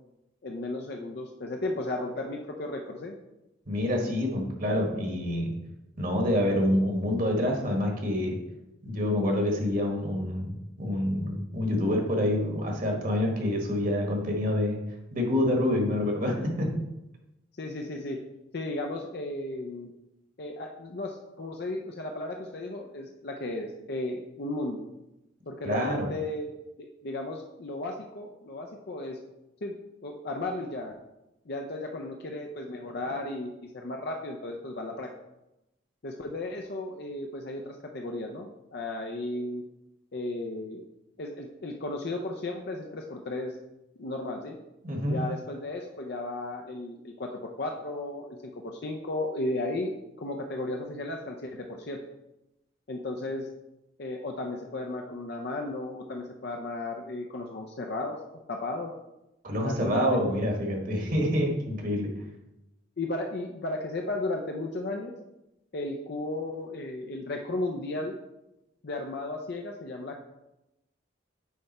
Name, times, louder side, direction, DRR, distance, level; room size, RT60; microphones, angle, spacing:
voice 1, 0.4-3.1 17.6-18.2 18.5-19.9 20.4-24.9 25.5-26.5 27.0-29.2 29.6-29.8 30.0-30.9 31.5-35.1 36.0-39.6 40.1-40.8 41.2-43.5 44.0-44.6 45.1-52.0 52.9-53.5 54.0-58.1 58.5-58.9 59.6-60.5 61.1-61.2 63.0-65.1 65.7-68.2 68.8-70.2, left 2 dB, 55° left, 2 dB, 0.6 m, -34 dB
voice 2, 3.7-5.5 6.0-8.4 8.8-14.8 15.1-16.7 25.6-26.1 44.8-45.2 59.4-62.1, left 1 dB, 45° right, 1 dB, 1.2 m, -27 dB
9.3 x 3.3 x 4.2 m, 0.94 s
head